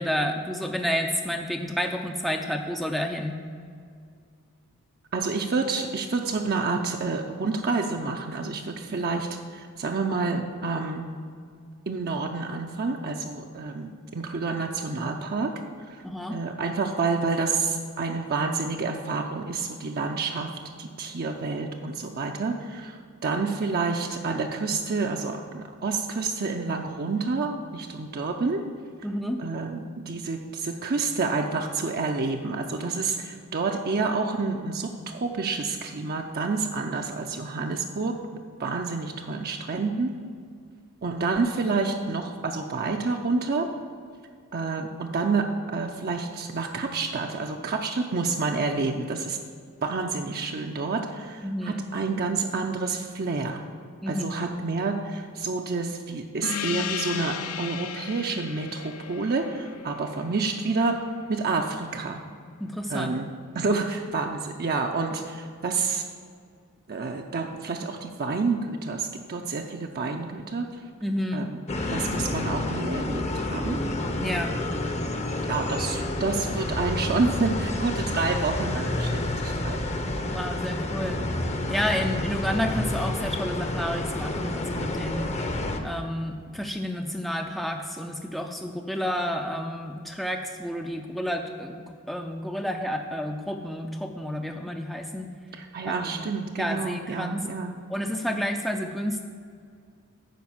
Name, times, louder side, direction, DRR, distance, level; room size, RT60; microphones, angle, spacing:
voice 1, 0.0-3.4 16.0-16.4 29.0-29.4 51.4-51.8 54.0-54.3 62.6-63.1 71.0-71.5 74.2-74.5 80.3-81.2 81.7-85.3 85.8-95.3 95.9-96.3 96.6-97.5 97.9-99.2, equal, ahead, 3 dB, 0.4 m, -30 dB
voice 2, 5.1-9.3 9.5-11.1 11.9-15.5 15.9-16.0 16.3-20.5 20.8-28.6 29.4-38.1 38.6-40.1 41.0-43.7 44.5-45.5 45.7-49.4 49.8-53.7 54.1-61.0 61.3-62.2 62.9-63.3 63.5-66.0 66.9-70.7 71.3-71.6 71.9-73.8 75.5-79.8 95.6-97.8, right 4 dB, 45° right, 3 dB, 0.6 m, -28 dB
Gong, 56.4-61.4, left 7 dB, 85° left, 0.5 m, -35 dB
sound 1, 71.7-85.8, left 1 dB, 30° left, 0.8 m, -29 dB
9.3 x 5.1 x 7.1 m, 2.2 s
head